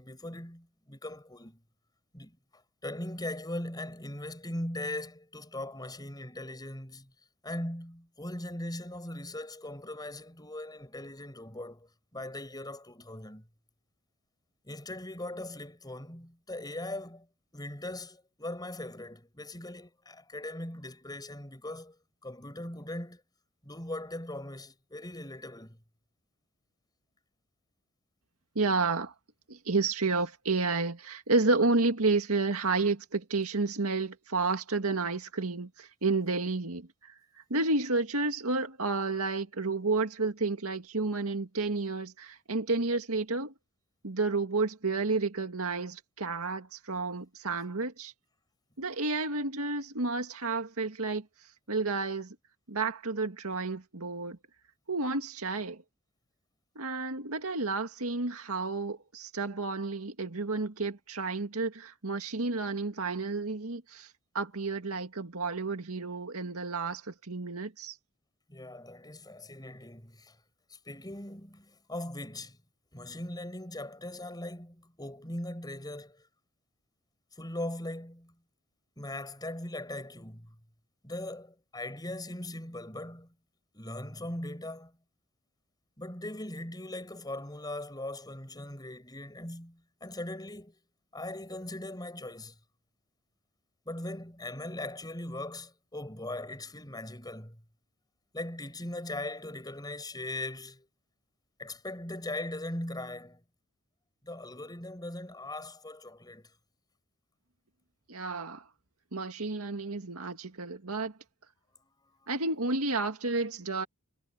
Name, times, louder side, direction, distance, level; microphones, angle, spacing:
voice 1, 0.0-1.6 2.1-2.3 2.8-7.1 7.4-11.9 12.1-13.4 14.7-17.3 17.5-21.9 22.2-23.2 23.6-25.8 68.5-70.3 70.9-72.6 72.9-76.2 77.4-78.3 79.0-80.5 81.0-83.3 83.7-84.9 86.0-90.7 91.1-92.5 93.9-97.6 98.3-100.9 101.6-103.4 104.2-106.5, left 1 dB, 20° left, 6.4 m, -40 dB
voice 2, 28.6-29.1 29.5-37.1 37.5-43.5 44.0-48.1 48.8-51.3 51.7-52.4 52.7-54.4 54.9-55.8 56.8-64.1 64.3-68.0 108.1-108.6 109.1-111.1 112.3-113.9, right 3 dB, 90° right, 2.0 m, -31 dB
head